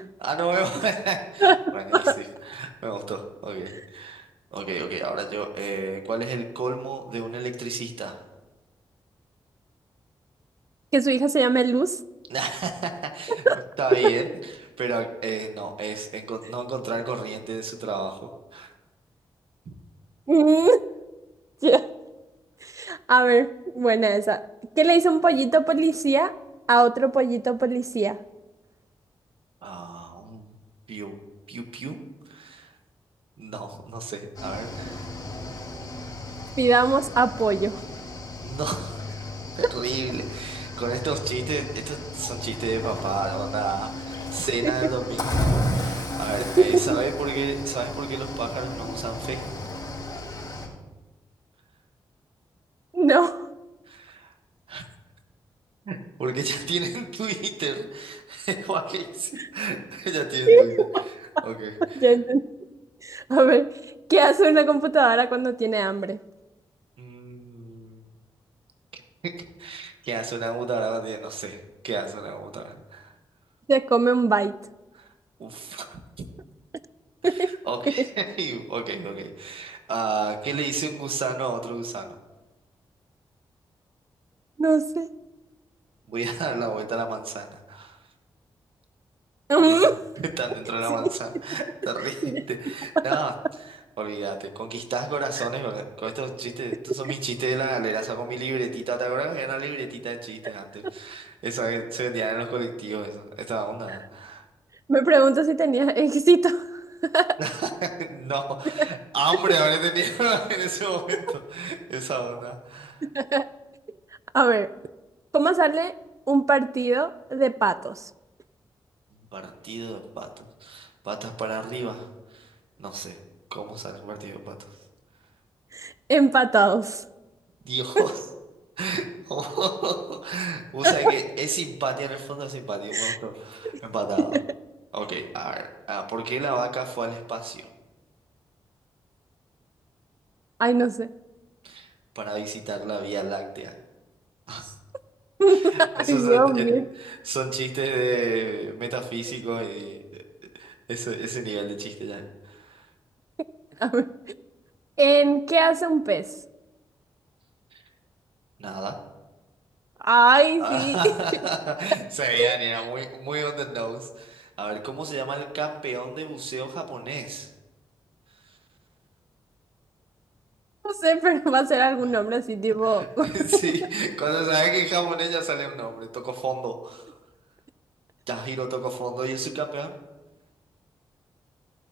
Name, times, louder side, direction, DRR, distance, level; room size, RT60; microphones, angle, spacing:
voice 1, 0.0-8.2 12.3-13.4 13.8-18.2 18.5-18.7 19.7-19.8 29.6-30.5 30.9-31.1 31.5-32.7 33.4-35.1 38.4-39.0 39.6-49.6 53.9-54.3 54.7-54.8 55.9-60.7 61.1-62.1 67.0-68.1 68.9-69.0 69.6-73.1 74.9-75.1 75.4-76.3 77.2-82.1 86.1-88.0 89.6-89.7 90.2-104.4 107.4-113.1 119.3-122.1 122.3-122.5 122.8-123.2 123.5-124.8 127.6-128.2 128.8-134.3 134.9-137.6 141.6-143.7 144.5-144.7 145.5-146.7 147.0-150.2 150.5-152.9 157.7-157.8 158.6-158.9 160.6-167.5 172.8-177.1 178.3-180.0, right 4 dB, 75° right, 7 dB, 1.2 m, -30 dB
voice 2, 1.4-2.2 10.9-12.0 13.3-13.6 20.3-20.8 21.6-21.9 22.6-24.4 24.8-26.3 26.7-28.2 36.6-37.8 44.6-44.7 46.6-47.0 52.9-53.5 59.4-59.5 60.5-61.0 61.4-61.5 61.8-62.5 63.0-63.7 64.1-66.2 73.7-74.5 77.2-77.5 77.9-78.1 84.6-85.1 89.5-90.0 90.9-91.1 92.2-92.4 93.0-93.1 97.0-97.1 104.9-107.4 113.0-113.5 114.3-114.7 115.3-115.9 116.3-118.1 125.7-127.0 128.0-128.1 130.8-131.1 132.9-133.2 134.2-134.4 140.6-141.1 145.4-146.9 153.8-154.1 155.0-156.2 160.0-161.1 162.4-162.5 170.8-173.5, right 4 dB, 35° right, 17 dB, 0.5 m, -20 dB
Cricket / Waves surf, 34.3-50.7, left 1 dB, 45° left, 3.5 m, -33 dB
17.0 x 7.7 x 2.9 m, 1.1 s
supercardioid pair, 45°, 9 cm